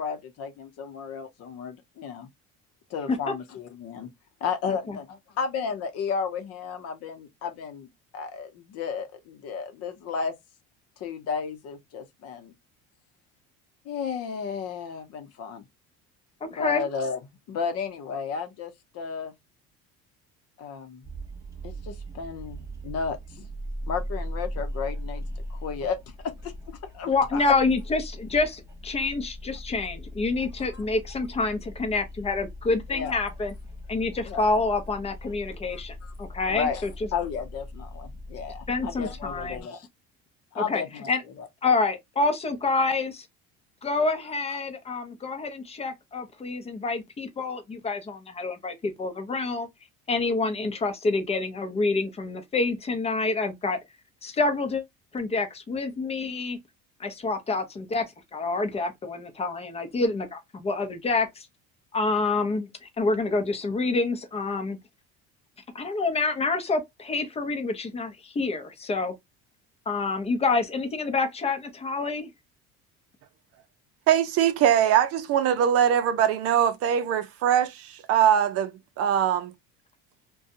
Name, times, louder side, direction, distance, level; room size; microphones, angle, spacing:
voice 1, 0.0-2.3 2.9-4.1 4.4-10.3 11.0-12.5 13.8-15.6 16.5-17.2 17.5-19.3 20.6-21.1 21.6-23.4 23.9-25.2 25.5-26.0 26.2-27.5 30.7-30.8 32.9-33.2 34.3-34.5 36.0-36.1 36.5-36.8 37.1-39.9 40.5-41.1 41.4-41.5, left 6 dB, 55° left, 0.7 m, -33 dB
voice 2, 16.4-16.8 27.1-33.5 33.9-36.9 38.7-39.7 40.5-40.8 41.1-41.2 41.6-43.3 43.8-49.7 50.1-53.8 54.2-54.8 55.1-56.6 57.0-58.0 58.3-61.5 61.9-64.8 65.7-69.1 69.9-72.3, left 3 dB, 20° left, 0.6 m, -27 dB
sound 1, 21.0-39.6, equal, 10° right, 0.9 m, -39 dB
voice 3, 74.1-79.5, right 9 dB, 55° right, 0.5 m, -22 dB
2.7 x 2.2 x 2.5 m
cardioid pair, 140°, 30 cm